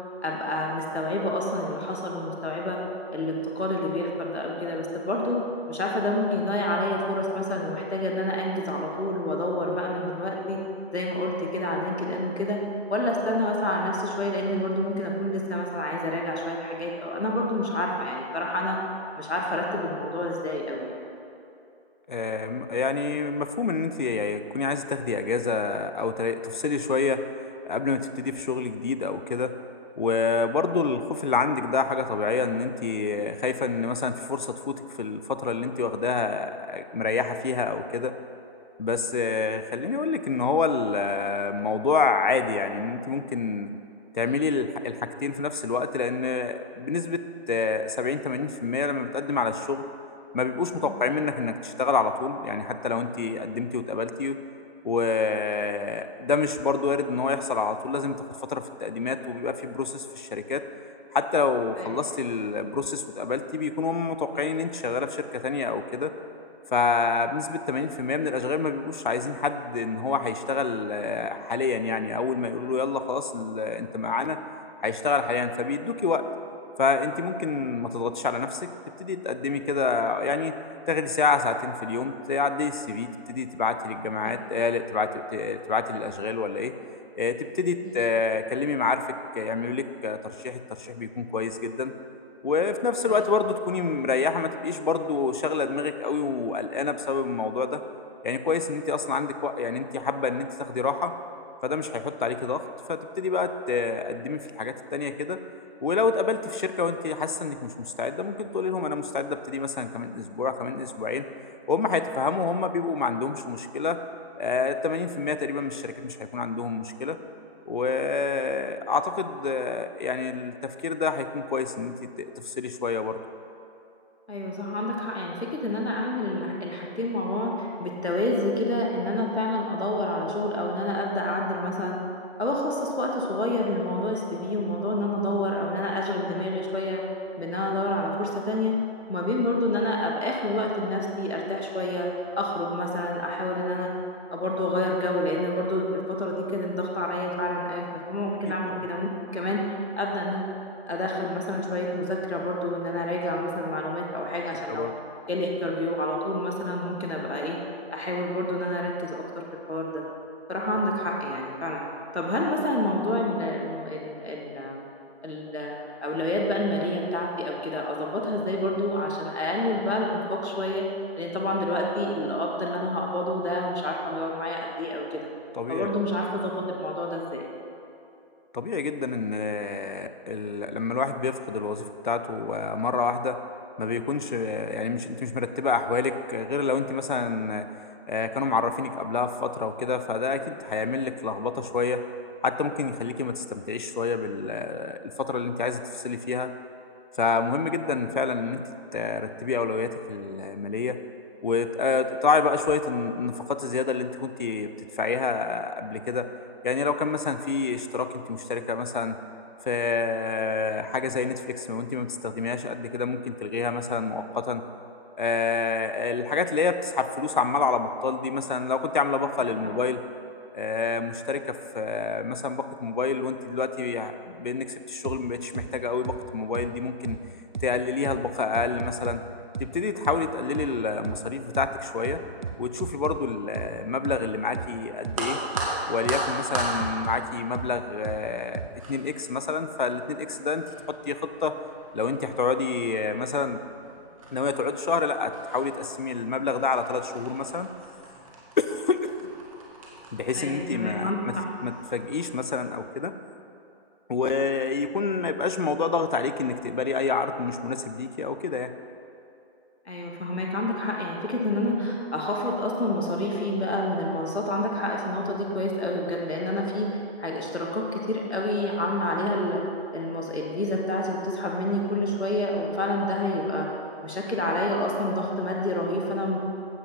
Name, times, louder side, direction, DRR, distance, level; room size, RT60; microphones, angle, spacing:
voice 1, 0.2-2.8 3.1-5.4 5.7-10.6 10.9-12.6 12.9-18.8 19.2-20.9 50.8-51.0 61.8-61.9 87.8-87.9 93.1-93.2 124.3-132.0 132.4-137.0 137.4-138.8 139.1-143.9 144.3-149.6 150.0-150.5 150.9-154.9 155.3-157.6 157.9-159.2 159.7-160.0 160.5-161.8 162.1-164.8 165.2-170.9 171.2-175.3 175.7-176.5 176.8-177.5 250.4-251.2 259.9-269.6 269.9-273.7 274.0-276.4, left 1 dB, 85° left, -1 dB, 2.1 m, -28 dB
voice 2, 22.1-27.3 27.6-29.6 30.0-38.2 38.8-43.7 44.1-49.9 50.3-54.4 54.8-60.6 61.1-66.1 66.7-74.4 74.8-76.2 76.8-78.7 79.0-80.6 80.9-86.7 87.2-89.1 89.3-91.9 92.4-97.8 98.2-101.1 101.6-105.4 105.8-111.3 111.7-114.0 114.4-117.2 117.7-123.2 148.5-148.8 154.7-155.0 175.5-175.9 178.5-183.4 183.8-187.7 188.1-192.0 192.4-196.5 197.2-198.6 198.9-201.0 201.4-206.3 206.6-209.2 209.7-214.6 215.2-220.0 220.5-227.2 227.6-229.2 229.6-232.2 232.6-235.4 235.9-238.6 238.9-240.6 241.1-241.6 241.9-243.6 244.3-247.7 248.6-249.3 250.1-251.4 251.6-253.2 254.1-258.7, left 5 dB, 50° left, 10 dB, 0.6 m, -27 dB
sound 1, 225.0-225.2 225.5-225.7 226.0-226.2 226.5-226.7 227.0-227.2 227.5-227.7 228.0-228.2 228.5-229.2 229.5-229.7 230.0-230.2 230.5-230.7 231.0-231.2 231.5-231.7 232.0-233.2 233.5-233.7 234.0-234.2 234.5-234.7 235.0-235.2 235.5-235.7 236.0-236.2 236.5-237.2 237.5-237.7 238.0-238.2 238.5-238.7, right 5 dB, 50° right, 0.6 m, -32 dB
sound 2, 235.1-252.6, right 2 dB, 30° right, 1.8 m, -38 dB
15.5 x 5.7 x 5.8 m, 2.7 s
figure-of-eight pair, 150°, 32 cm